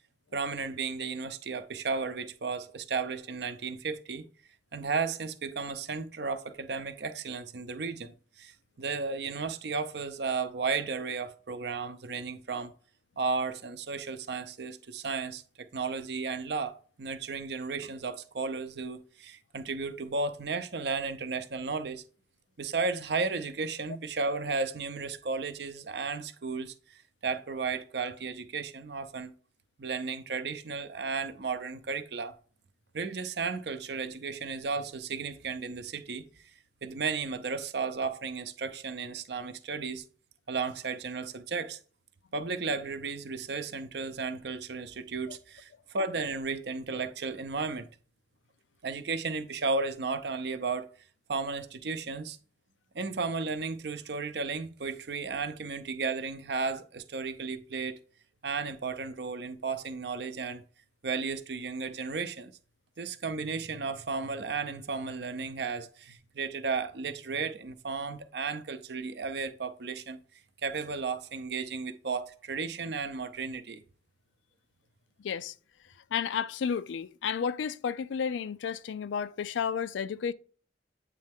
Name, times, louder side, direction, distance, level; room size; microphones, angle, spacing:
voice 1, 0.3-4.2 4.7-12.7 13.2-22.0 22.6-29.3 29.8-32.3 32.9-36.2 36.8-40.0 40.5-41.8 42.3-47.9 48.8-50.9 51.3-52.4 52.9-58.0 58.4-60.6 61.0-62.5 63.0-70.2 70.6-73.8, right 4 dB, 65° right, 0.6 m, -34 dB
voice 2, 75.2-75.5 75.8-80.3, left 7 dB, 85° left, 0.4 m, -32 dB
8.4 x 3.2 x 3.5 m
head